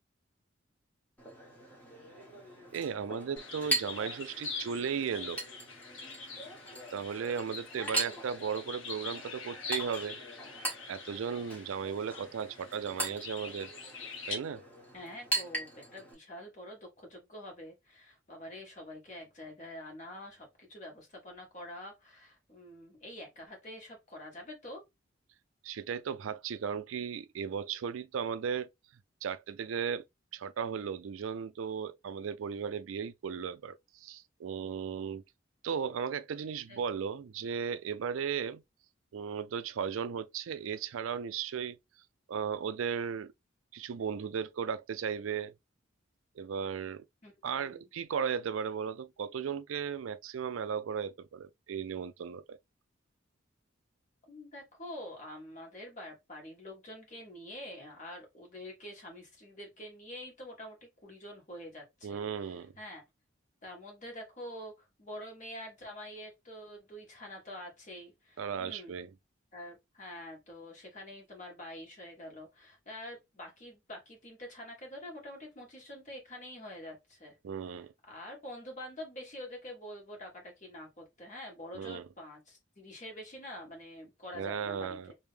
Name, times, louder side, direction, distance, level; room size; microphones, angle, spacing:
Chink clink, 1.2-16.1, right 2 dB, 10° left, 1.3 m, -40 dB
voice 1, 2.7-5.4 6.9-10.2 10.9-13.7 14.3-14.6 25.6-28.7 29.2-30.0 30.3-35.2 35.6-38.6 39.1-41.8 42.3-43.3 43.7-45.5 46.4-47.0 47.4-52.6 62.0-62.7 68.4-69.1 77.4-77.9 81.7-82.1 84.3-85.1, right 7 dB, 85° right, 0.4 m, -36 dB
sound 1, 3.4-14.4, left 5 dB, 80° left, 1.1 m, -44 dB
voice 2, 7.7-8.2 14.9-24.8 36.7-36.8 47.2-47.9 54.3-63.0 63.6-68.9 69.5-77.4 77.7-85.1, left 1 dB, 40° left, 1.6 m, -46 dB
3.3 x 2.7 x 3.3 m
head